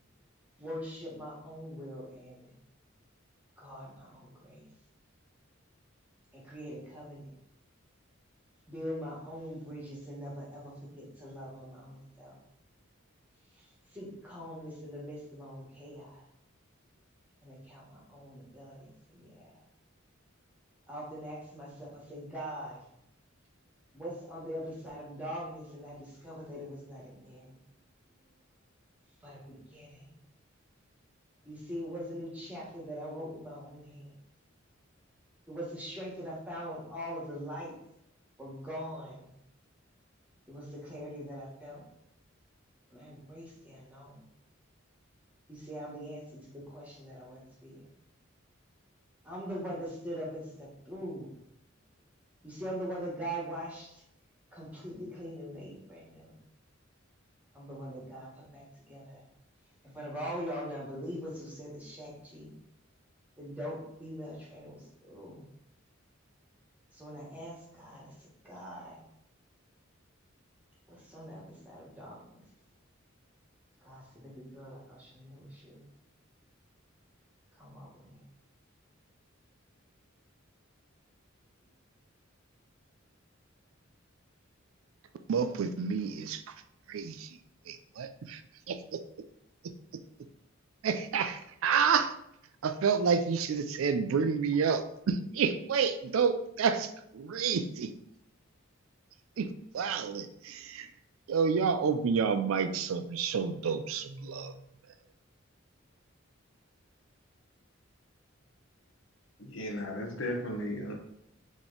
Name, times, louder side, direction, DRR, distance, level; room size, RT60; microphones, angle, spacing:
voice 1, 0.6-2.6 3.6-4.7 6.3-7.4 8.7-12.4 13.3-16.2 17.4-19.6 20.9-22.9 23.9-27.6 28.2-28.4 29.1-30.2 31.4-34.1 35.4-37.8 38.4-39.4 40.5-41.9 42.9-44.3 45.5-47.8 49.2-51.3 52.4-54.0 54.5-56.4 57.5-59.3 59.6-62.5 63.4-65.5 66.9-69.1 70.9-72.5 73.8-75.8 77.5-78.2 81.6-81.7, equal, 10° right, -5 dB, 1.4 m, -42 dB
voice 2, 85.3-86.4 86.9-87.3 87.7-88.4 88.7-89.0 90.8-92.1 92.6-97.9 99.4-99.5 99.7-100.9 101.3-104.5, right 6 dB, 90° right, 9 dB, 0.4 m, -29 dB
voice 3, 109.4-110.9, left 1 dB, 70° left, 2 dB, 0.8 m, -35 dB
3.7 x 3.0 x 3.8 m, 0.77 s
head